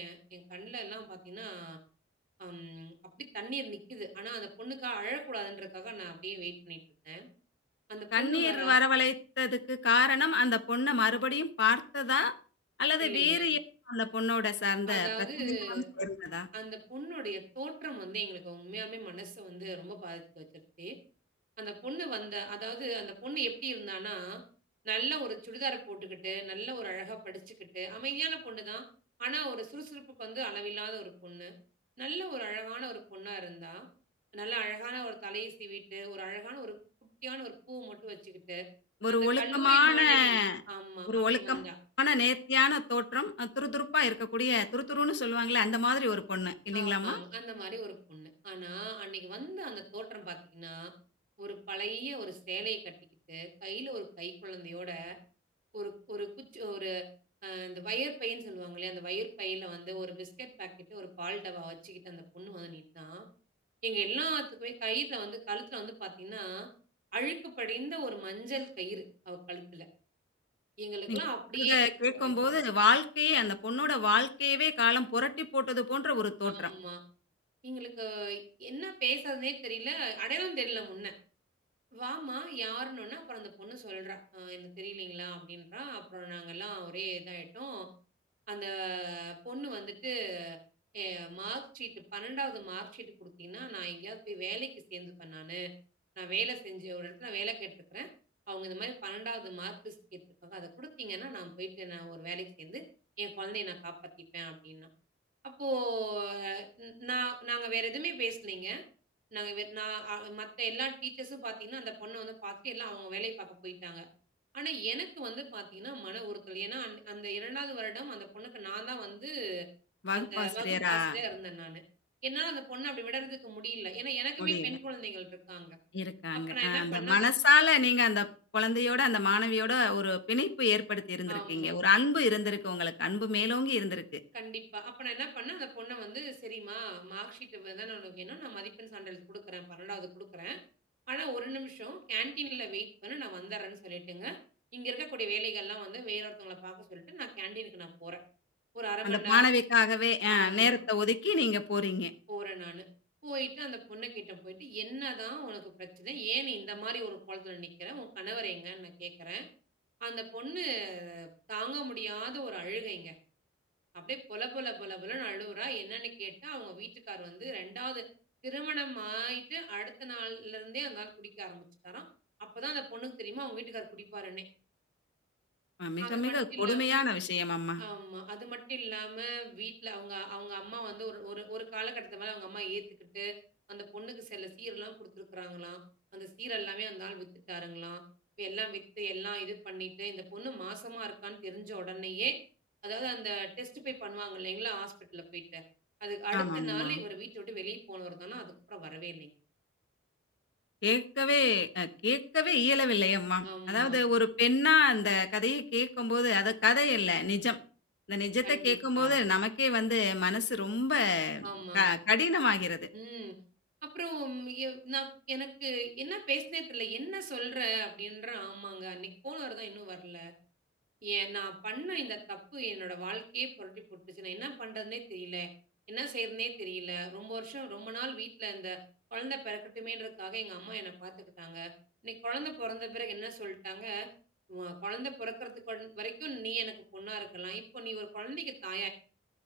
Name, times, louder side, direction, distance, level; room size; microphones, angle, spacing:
voice 1, 0.0-1.8 2.4-6.8 7.0-7.3 7.9-8.8 13.0-13.5 14.8-15.9 16.5-20.5 20.8-21.0 21.6-24.4 24.8-28.8 29.2-31.5 32.0-33.9 34.3-36.8 37.2-38.7 39.1-40.4 40.7-41.8 46.7-50.9 51.4-52.9 53.3-55.2 55.7-57.1 57.4-63.3 63.8-66.7 67.1-69.9 70.8-71.8 72.1-72.3 76.4-77.0 77.6-81.1 81.9-87.9 88.5-90.6 90.9-95.7 96.2-98.1 98.5-102.8 103.2-104.9 105.4-108.8 109.3-114.1 114.5-119.7 120.1-121.8 122.2-125.8 126.3-127.3 131.3-131.8 134.3-140.6 141.1-144.4 144.7-148.2 148.7-149.5 150.3-150.8 152.3-152.9 153.2-159.5 160.0-163.2 163.9-168.1 168.4-172.1 172.4-174.4 176.0-177.0 177.8-183.4 183.7-185.8 186.1-188.0 188.4-192.4 192.8-195.6 196.0-199.3 203.4-204.0 208.4-209.1 211.4-212.0 212.9-213.4 213.8-220.3 221.0-225.5 225.9-228.8 229.1-231.7 232.0-234.1 234.5-238.9, right 4 dB, 45° right, 2.5 m, -39 dB
voice 2, 8.1-12.3 12.8-13.6 13.9-16.5 39.0-40.6 41.1-41.7 42.0-47.2 71.1-71.2 71.6-76.7 120.0-121.2 124.4-124.7 125.9-128.3 128.5-134.2 149.0-152.1 175.8-177.8 196.3-197.0 200.8-207.6 208.1-211.5 211.7-212.9, left 4 dB, 65° left, 1.2 m, -28 dB
15.5 x 13.0 x 3.3 m
head